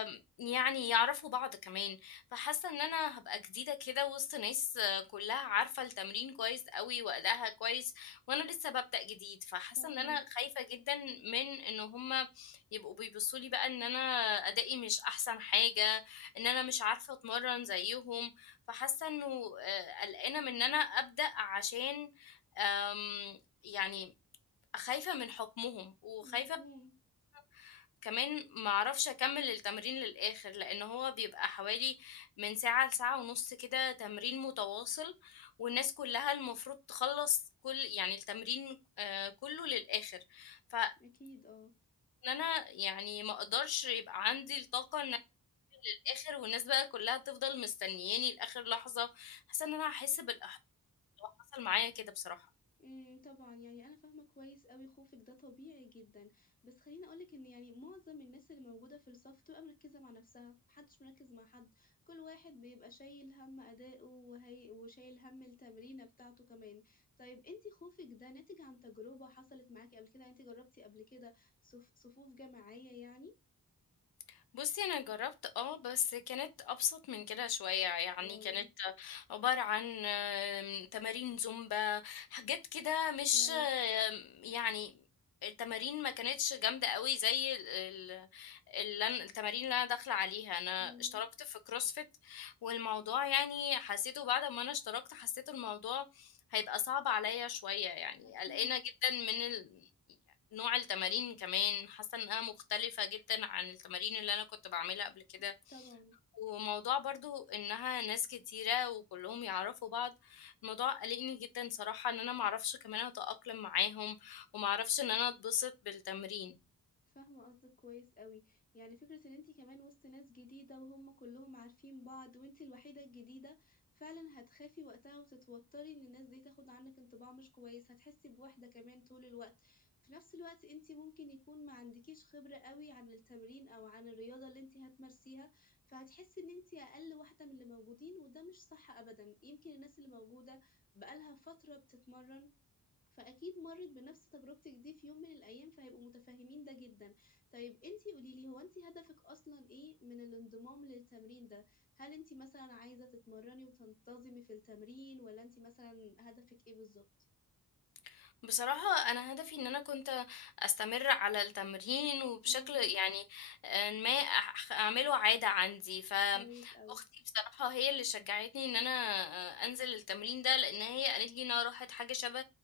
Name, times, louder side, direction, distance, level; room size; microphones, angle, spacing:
voice 1, 0.0-23.4 23.6-24.1 24.7-26.6 27.6-37.4 37.6-40.9 42.2-45.2 45.8-50.6 51.2-52.4 74.5-84.9 85.4-99.8 100.5-105.5 106.4-116.6 158.1-166.7 167.5-172.4, left 9 dB, 90° left, 0.5 m, -36 dB
voice 2, 9.8-10.2 26.2-26.9 41.0-41.7 52.8-73.3 78.2-78.7 83.3-83.7 90.8-91.2 98.2-98.7 105.4-106.2 117.2-142.5 143.1-157.0 162.4-162.9 166.3-167.0, left 3 dB, 25° left, 0.6 m, -53 dB
2.3 x 2.3 x 2.6 m
wide cardioid pair, 90°, 36 cm